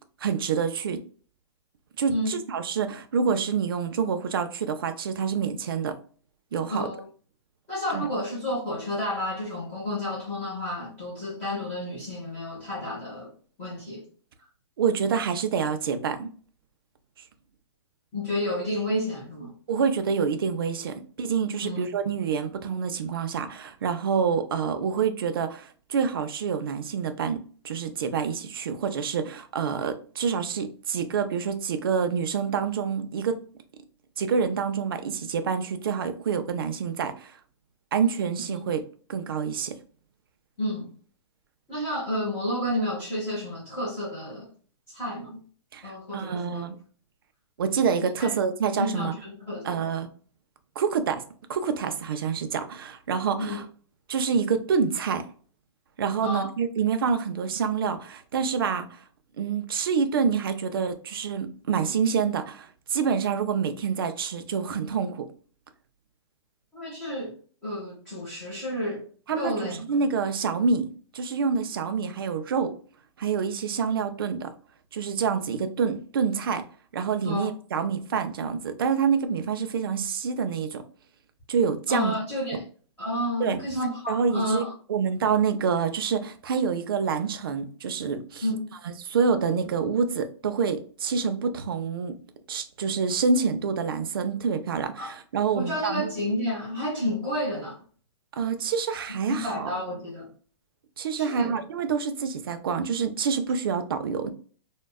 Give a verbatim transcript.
很值得去，就至嗯，少是如果是你用中国护照去的话，其实它是免签的，友好的。哦，那像如对。果是坐火车、大巴这种公共交通的话，独自单独的女性也没有太大的问题。我觉得还是得要结伴，你觉得有一定危险是吗？我会觉得有一定危险，毕竟就是比如说嗯你语言不通的情况下，然后呃，我会觉得最好是有男性的伴，就是结伴一起去，或者是呃，至少是几个，比如说几个女生当中一个几个人当中吧，一起结伴去，最好会有个男性在，安全性会更高一些。嗯，那像呃摩洛哥，你们有吃一些什么特色的菜吗？呃，或者说呃，我记得一个特色的菜叫什么？印象深刻的菜？呃 c u c u d a s c u c u d a s 好像是叫，然后嗯就是一个炖菜，然后呢，它嗯里面放了很多香料，但是吧，嗯，吃一顿你还觉得就是蛮新鲜的，基本上如果每天在吃就很痛苦。因为是呃主食是他们的主食肉类嘛。是那个小米，就是用的小米还有肉，还有一些香料炖的，就是这样子一个炖炖菜，然后里面有嗯小米饭这样子，但是它那个米饭是非常稀的那一种，就有酱的。嗯，就有点嗯对，更像然后汤。以至于嗯我们到那个，就是它有一个蓝城，就是嗯呃，所有的那个屋子都会漆成不同，就是深浅度的蓝色，特别漂亮。然后我我知们到，道那个景点还挺贵的呢，呃，其实还几百刀好，我记得其实还好，是贵的。因为都是自己在逛，就是其实不需要导游。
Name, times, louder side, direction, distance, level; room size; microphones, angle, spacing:
voice 1, 0.2-1.0 2.0-5.9 6.5-6.9 7.9-8.1 14.8-16.3 19.7-33.4 34.2-37.3 37.9-38.8 39.1-39.8 45.7-46.8 47.6-49.1 49.6-50.1 50.8-51.2 51.5-53.7 54.1-55.3 56.0-59.0 59.4-65.3 69.3-72.7 73.2-74.5 74.9-76.6 76.9-80.8 81.5-82.1 82.5-82.6 83.4-83.6 84.1-84.6 84.9-88.5 88.8-92.2 92.5-96.0 98.4-99.7 101.0-104.3, right 6 dB, 50° right, 0.4 m, -27 dB
voice 2, 6.7-7.0 7.7-13.3 13.6-14.0 18.1-19.5 21.6-21.9 38.5-38.7 40.6-40.9 41.7-44.5 44.9-45.4 45.8-46.6 48.0-48.3 48.8-49.8 53.4-53.6 56.2-56.5 66.7-67.4 67.6-69.8 77.2-77.5 81.9-82.6 83.0-84.7 88.4-88.7 95.0-95.1 95.5-97.8 99.3-100.3 101.1-101.6, left 1 dB, 10° left, 0.8 m, -30 dB
3.5 x 2.2 x 2.2 m
hypercardioid pair, 180°, 15 cm